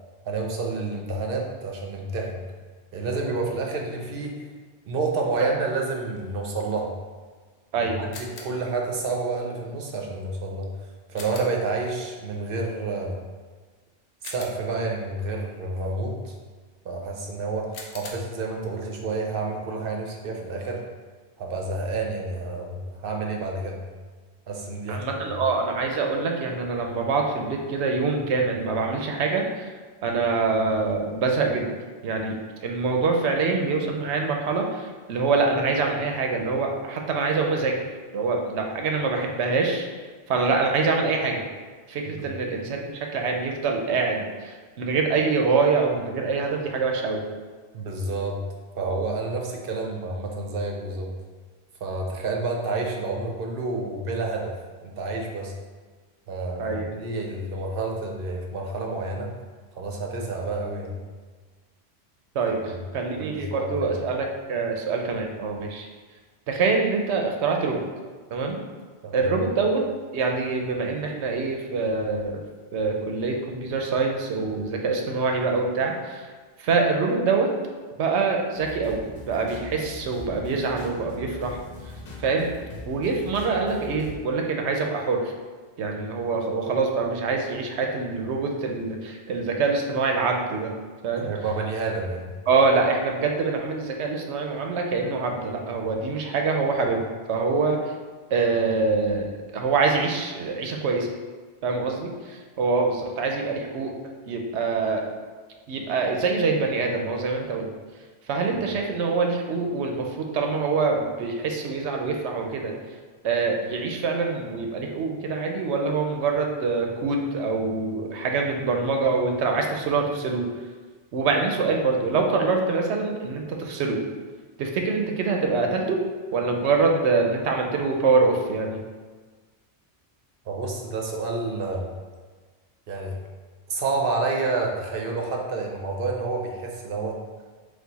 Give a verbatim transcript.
هنوصل للامتحانات عشان نمتحن، لازم يبقى في الاخر في نقطة معينة لازم نوصل لها، ايوه ندي كل حاجة الصعبة بقى اللي في النص عشان نوصل لها. فلو انا بقيت عايش من غير سقف بقى، يعني من غير هموت، فحاسس ان هو حطيت زي ما انت قلت شوية هعمل كل حاجة نفسي فيها، في الاخر هبقى زهقان، يعني هعمل ايه بعد كده؟ حاسس ان دي عامة هتبقى. اه انا عايز اقول لك يعني انا لما بقعد في البيت كده يوم كامل ما بعملش حاجة، انا بزهق جدا. يعني الموضوع فعليا بيوصل معايا لمرحلة اللي هو لا انا عايز اعمل اي حاجة، اللي هو حتى انا عايز اقوم اذاكر، اللي هو لو حاجة انا ما بحبهاش فانا لا انا عايز اعمل اي حاجة. فكرة ان الانسان بشكل عام يفضل قاعد من غير اي غاية او من غير اي هدف دي حاجة وحشة قوي. بالظبط، فهو انا نفس الكلام عامة زيك بالظبط. فتخيل بقى انت عايش العمر كله بلا هدف، انت عايش بس. ايوه هتيجي في مرحلة في مرحلة معينة خلاص هتزهق بقى أوي يعني. طيب خليني مش برضو وقت. اسالك آه، سؤال كمان. اه ماشي. تخيل ان انت اخترعت روبوت، تمام؟ الروبوت دوت يعني بما ان احنا ايه في في كليه كمبيوتر ساينس وذكاء اصطناعي بقى وبتاع، فالروبوت دوت بقى ذكي قوي، بقى بيحس وبقى بيزعل وبقى بيفرح، فاهم؟ وجه في مره قال لك ايه، بقول لك انا عايز ابقى حر. يعني هو هو خلاص بقى مش عايز يعيش حياه الروبوت ال- الذكاء الاصطناعي العبد ده، فاهم؟ هيبقى بني آدم يعني. اه لا احنا بجد بنعمل الذكاء الاصطناعي معامله كانه عبد، لا هو دي مش حاجه هو حاببها، فهو آه هو عايز يعيش عيشه كويسه، فاهم قصدي؟ هو بالظبط عايز يبقى ليه حقوق، يبقى يبقى زيه زي البني ادم، هو زي ما انت قلت. فهل انت شايف ان هو ليه حقوق، والمفروض طالما هو بيحس ويزعل ويفرح وكده آه يعيش فعلا ويبقى ليه حقوق كده عادي، ولا هو مجرد آه، كود او حاجه متبرمجه وانت لو عايز تفصله هتفصله؟ وبعدين سؤال برضو، لو قررت مثلا ان انت تفصله، تفتكر انت كده هتبقى قتلته، ولا مجرد ان انت عملت له باور اوف يعني؟ فبص ده سؤال يعني صعب عليا تخيله، حتى لأن الموضوع إن هو بيحس دوت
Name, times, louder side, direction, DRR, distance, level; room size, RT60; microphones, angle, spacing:
voice 1, 0.2-2.4 2.9-4.4 4.8-6.9 7.7-10.7 11.1-13.2 14.2-16.3 16.8-20.8 21.4-23.8 24.5-25.4 42.2-42.3 47.7-48.4 48.8-51.1 51.8-54.6 54.8-55.5 56.3-59.3 59.7-61.0 62.4-62.5 63.2-63.9 69.0-69.3 91.2-92.3 130.5-131.9 132.9-133.2 133.7-137.2, right 3 dB, 60° right, 1 dB, 0.8 m, -29 dB
sound 1, 8.1-8.7 11.1-11.7 14.2-14.9 17.7-18.1, left 3 dB, 80° left, 0.9 m, -41 dB
voice 2, 24.9-29.7 30.0-31.7 32.0-37.8 38.1-39.9 40.3-41.4 41.9-47.2 56.6-56.9 62.3-65.9 66.5-67.8 68.3-68.6 69.1-69.9 70.1-72.4 72.7-76.3 76.6-77.5 78.0-79.0 79.3-81.6 82.2-82.5 82.9-85.2 85.8-90.7 91.0-91.3 92.5-97.0 97.3-97.9 98.3-101.1 101.6-103.9 104.2-105.0 105.7-107.7 108.3-112.7 113.2-120.4 121.1-124.0 124.6-126.0 126.3-128.8, right 4 dB, 90° right, 2 dB, 0.9 m, -25 dB
sound 2, 78.6-84.2, left 1 dB, 60° left, 1.0 m, -40 dB
4.6 x 2.4 x 3.9 m, 1.4 s
omnidirectional pair, 1.1 m